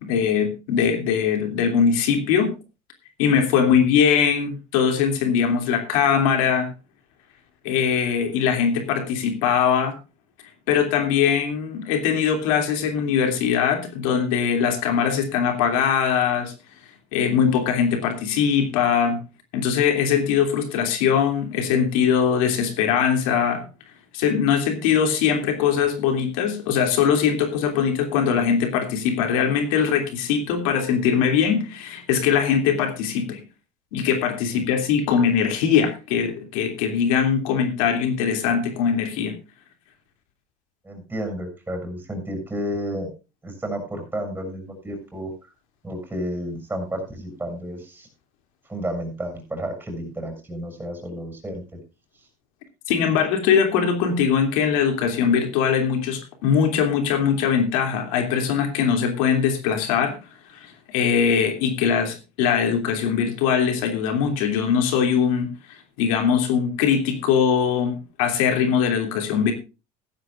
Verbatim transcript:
de, de- de- del municipio y me fue muy bien, todos encendíamos la cámara eh, y la gente participaba, pero también he tenido clases en universidad donde las cámaras están apagadas, eh, muy poca gente participa, entonces he sentido frustración, he sentido desesperanza, se- no he sentido siempre cosas bonitas, o sea, solo siento cosas bonitas cuando la gente participa. Realmente el requisito para sentirme bien es que la gente participe y que participe así con energía, que, que, que digan un comentario interesante con energía. Entiendo, claro, sentir que están aportando al mismo tiempo o que están participando es fundamental para que la interacción no sea solo docente. Sin embargo, estoy de acuerdo contigo en que en la educación virtual hay muchos, mucha, mucha, mucha ventaja. Hay personas que no se pueden desplazar eh, y que las, la educación virtual les ayuda mucho. Yo no soy un, digamos, un crítico acérrimo de la educación virtual.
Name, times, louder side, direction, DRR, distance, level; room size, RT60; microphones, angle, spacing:
voice 1, 0.0-2.5 3.2-6.7 7.6-9.9 10.7-16.5 17.1-19.2 19.5-23.6 24.1-33.4 33.9-39.3 52.9-60.2 60.5-65.5 66.0-69.5, left 7 dB, 85° left, 6 dB, 2.9 m, -21 dB
voice 2, 40.8-43.1 43.4-45.3 45.8-48.1 48.7-51.8, equal, 10° right, 5 dB, 6.8 m, -31 dB
15.5 x 13.0 x 2.5 m, 0.30 s
supercardioid pair, 115°, 18 cm